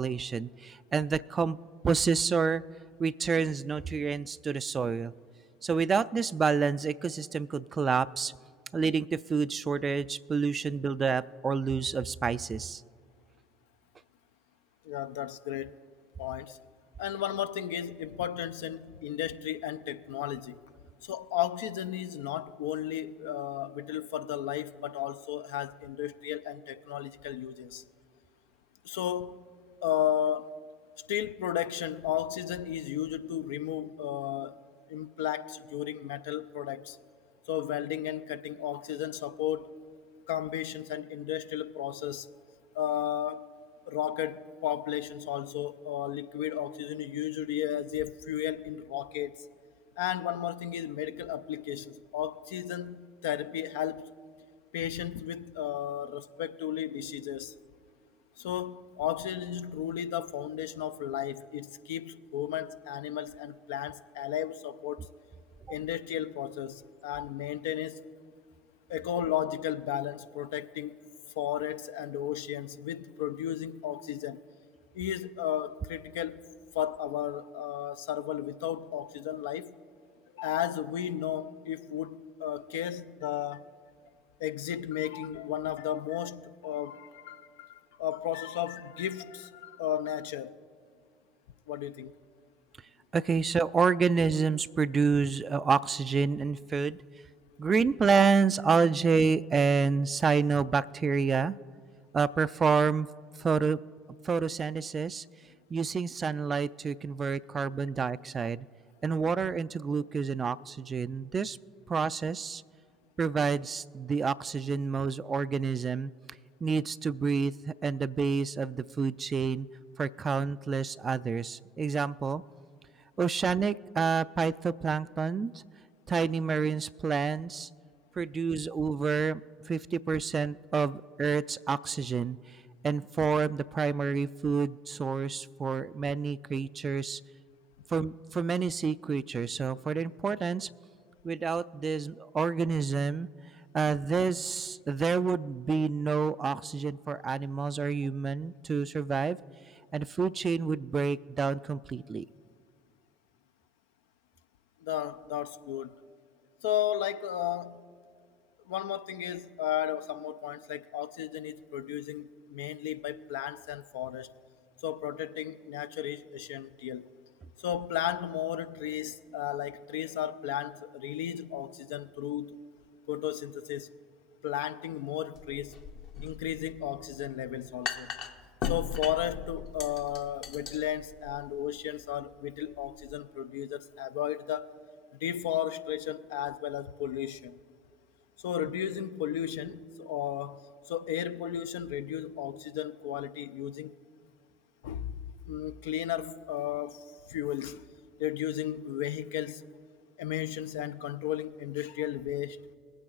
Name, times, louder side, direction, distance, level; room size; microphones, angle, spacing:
voice 1, 0.0-1.6 1.8-2.6 3.0-5.1 5.6-8.3 8.7-12.8 93.1-97.0 97.6-101.5 102.1-103.1 103.4-103.8 104.2-105.2 105.7-108.7 109.0-111.6 111.9-112.6 113.2-116.1 116.6-119.7 120.0-122.4 123.2-125.5 126.1-127.7 128.2-129.4 129.7-132.4 132.8-137.2 137.9-140.7 141.2-143.3 143.7-149.4 149.9-152.3, right 5 dB, 30° right, 0.3 m, -28 dB
voice 2, 14.8-15.7 16.2-16.6 17.0-20.6 21.0-27.8 28.8-29.4 29.8-30.5 31.1-34.5 34.9-37.0 37.5-39.8 40.3-42.3 42.7-43.5 43.9-49.5 50.0-54.1 54.7-57.5 58.4-65.1 65.7-68.1 68.9-71.1 71.4-74.4 74.9-76.5 76.7-79.7 80.3-83.6 84.4-90.6 91.7-92.1 154.8-156.0 156.6-157.9 158.7-164.3 164.8-167.1 167.6-172.6 173.1-173.9 174.4-175.7 176.2-178.1 178.6-184.7 185.2-187.6 188.4-193.9 194.8-195.2 195.5-197.8 198.2-199.6 200.2-202.6, left 11 dB, 70° left, 0.4 m, -34 dB
sound 1, 175.4-183.1, left 8 dB, 55° left, 0.8 m, -39 dB
22.0 x 8.8 x 2.4 m
figure-of-eight pair, 60°, 0 cm